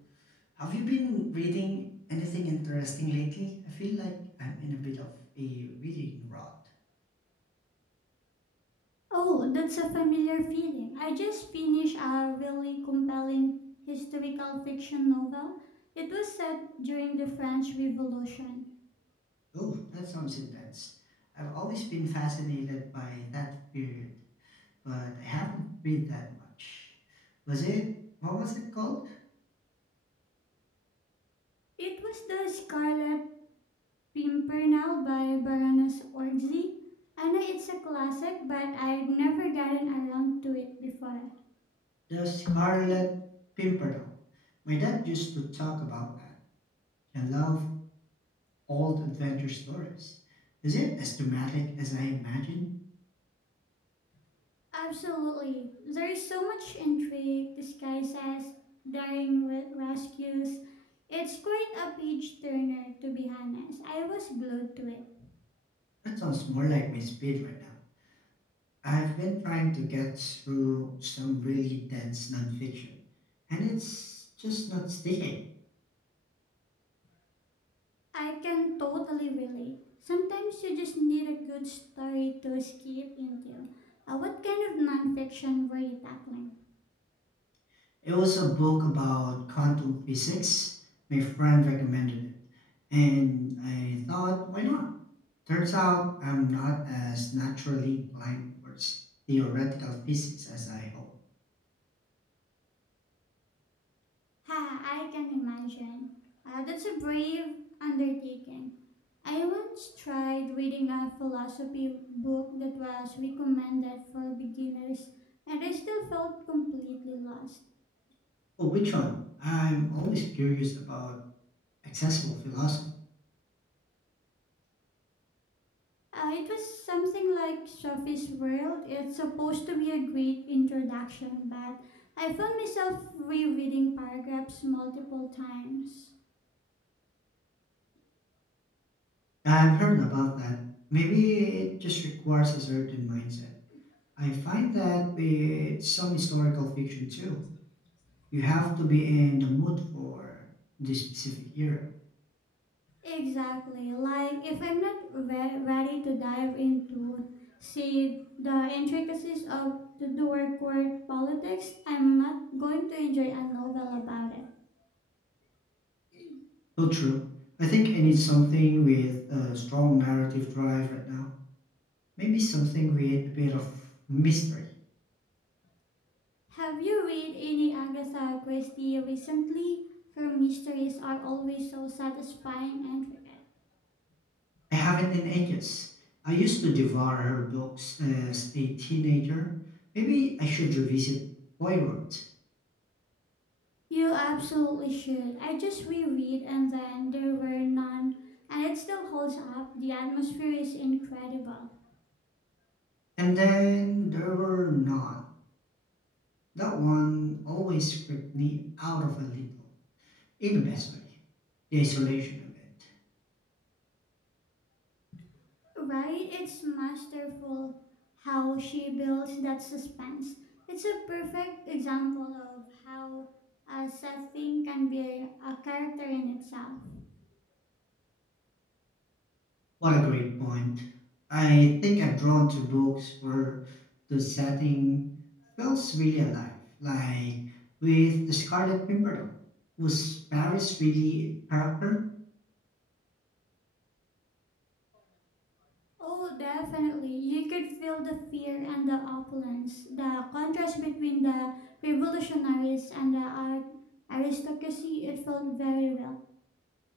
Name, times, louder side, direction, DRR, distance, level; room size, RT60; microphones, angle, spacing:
voice 1, 0.6-1.8 2.1-4.1 4.4-5.1 5.4-6.4 19.5-20.9 21.3-23.4 23.7-24.1 24.8-26.2 26.6-26.9 27.5-27.8 28.2-28.9 42.1-43.1 43.6-44.0 44.6-46.3 47.1-47.7 48.7-50.1 50.6-52.6 66.2-67.7 68.8-72.9 73.5-75.3 88.0-90.7 91.1-92.2 92.9-94.8 95.5-98.9 99.3-101.0 118.6-119.1 119.4-121.1 121.9-122.8 139.4-140.5 140.9-143.5 144.2-147.4 148.3-150.4 150.8-151.8 166.8-167.2 167.6-171.3 172.2-173.6 174.1-174.6 184.7-185.8 186.2-189.5 189.9-191.2 191.6-192.2 203.2-205.2 206.5-209.4 210.4-211.0 211.7-212.5 229.8-230.7 231.3-233.5 234.1-235.0 235.6-236.5 236.8-237.3 237.8-239.2 239.8-242.0, left 1 dB, 55° left, -3 dB, 1.4 m, -28 dB
voice 2, 9.1-13.5 13.9-15.5 16.0-18.6 31.8-33.2 34.1-36.7 37.2-41.3 42.5-43.0 54.7-58.5 58.8-60.6 61.1-65.0 78.1-79.8 80.1-83.7 84.1-86.5 104.5-106.1 106.4-107.5 107.8-108.7 109.2-115.1 115.5-117.6 126.1-136.1 143.7-143.8 153.0-157.2 157.6-164.4 166.1-166.4 176.5-179.8 180.2-183.4 193.9-198.1 198.5-201.7 215.7-217.7 218.2-220.3 220.7-223.2 223.7-227.0 246.0-253.6 254.1-256.1, equal, 75° left, 2 dB, 0.5 m, -32 dB
5.7 x 2.8 x 2.6 m, 0.66 s
head